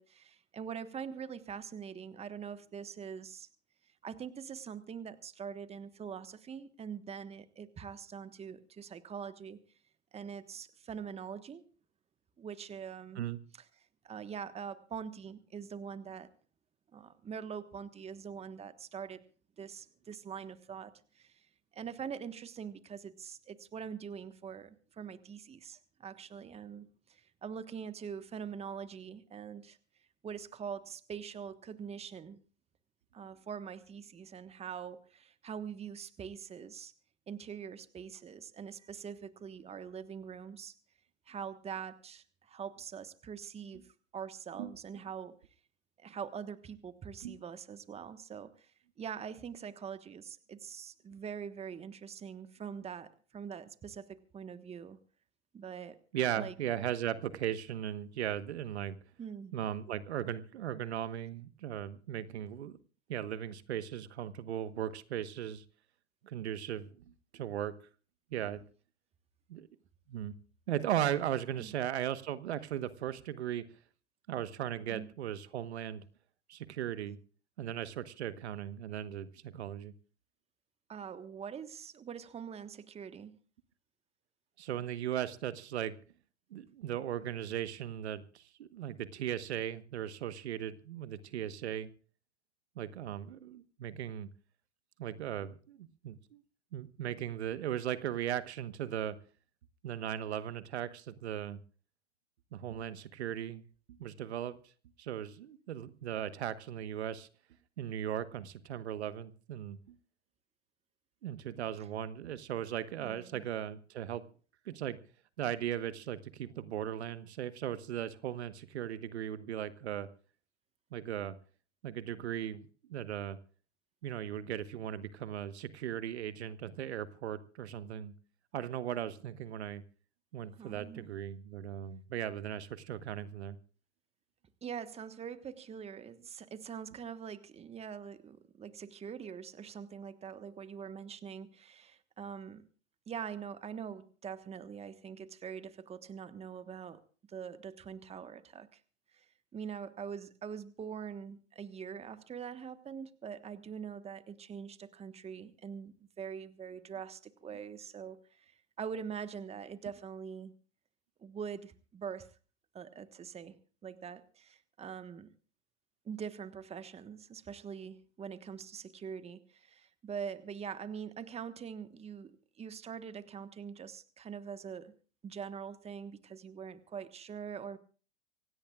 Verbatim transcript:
And what I find really fascinating, I don't know if this is, I think this is something that started in philosophy and then it, it passed on to, to psychology, and it's phenomenology, which, um, Mm. uh, yeah, uh, Ponti is the one that, uh, Merleau-Ponty is the one that started this this line of thought. And I find it interesting because it's it's what I'm doing for for my thesis. Actually, I'm I'm looking into phenomenology and what is called spatial cognition, uh, for my thesis, and how how we view spaces, interior spaces, and specifically our living rooms, how that helps us perceive ourselves and how how other people perceive us as well. So yeah, I think psychology is it's very very interesting from that from that specific point of view. But Yeah, like, yeah, it has application and yeah, th- and like hmm, um like ergon ergonomy, uh, making yeah living spaces comfortable, workspaces conducive to work. Yeah. Mm. And- oh, I, I was going to say I also actually the first degree I was trying to get was Homeland Security, and then I switched to accounting, and then to psychology. uh, what is what is Homeland Security? So in the U S, that's like th- the organization that, like the T S A, they're associated with the T S A, like um, making like uh, m- making the. It was like a reaction to the the nine eleven attacks that the the Homeland Security was developed. So it was the, the attacks in the U S in New York on September eleventh and in two thousand one. So it's like uh, it's like a to help. It's like the idea of it's like to keep the borderland safe. So it's the Homeland Security degree would be like a like a like a degree that uh you know you would get if you want to become a security agent at the airport or something. I don't know what I was thinking when I went for that Um, degree, but uh, but yeah, but then I switched to accounting from there. yeah, it sounds very peculiar. It's it sounds kind of like, yeah, like, like security or s- or something like that, like what you were mentioning. Um, yeah, I know, I know, definitely. I think it's very difficult to not know about the the Twin Tower attack. I mean, I, I was I was born a year after that happened, but I do know that it changed the country in very very drastic ways. So I would imagine that it definitely would birth, uh, uh, to say like that, um, different professions, especially when it comes to security. But but yeah, I mean, accounting. You you started accounting just kind of as a general thing because you weren't quite sure, or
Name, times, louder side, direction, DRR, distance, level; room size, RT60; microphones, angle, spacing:
voice 1, 0.0-3.5 4.0-9.6 10.1-11.6 12.4-13.2 14.0-16.3 16.9-19.2 19.6-21.5 21.7-29.8 30.2-32.4 33.1-36.9 37.3-40.7 41.3-45.4 46.0-48.7 49.0-55.0 55.5-56.0 56.3-56.5 59.2-59.5 71.6-71.7 74.9-75.1 80.9-83.4 113.0-113.4 130.6-131.1 134.6-142.7 143.1-147.0 147.3-148.8 149.1-149.3 149.5-160.5 161.2-162.3 162.7-163.5 163.8-165.3 166.0-174.9 175.2-177.8, right 7 dB, 20° right, 12 dB, 1.3 m, -44 dB
voice 2, 56.1-59.0 59.5-62.8 63.1-65.6 66.2-67.7 68.3-68.6 69.5-69.7 70.1-70.3 70.7-73.6 74.3-76.0 76.5-77.2 77.6-79.9 84.6-86.0 86.5-91.9 92.8-94.3 95.0-96.4 96.7-99.2 99.8-101.6 102.5-104.6 105.0-107.3 107.8-110.0 111.2-114.2 114.6-115.0 115.4-120.1 120.9-121.4 121.8-123.4 124.0-128.1 128.5-129.8 130.3-133.6 136.9-137.0, right 10 dB, 70° right, 13 dB, 1.3 m, -37 dB
25.5 x 17.0 x 2.4 m, 0.39 s
hypercardioid pair, 105°, 34 cm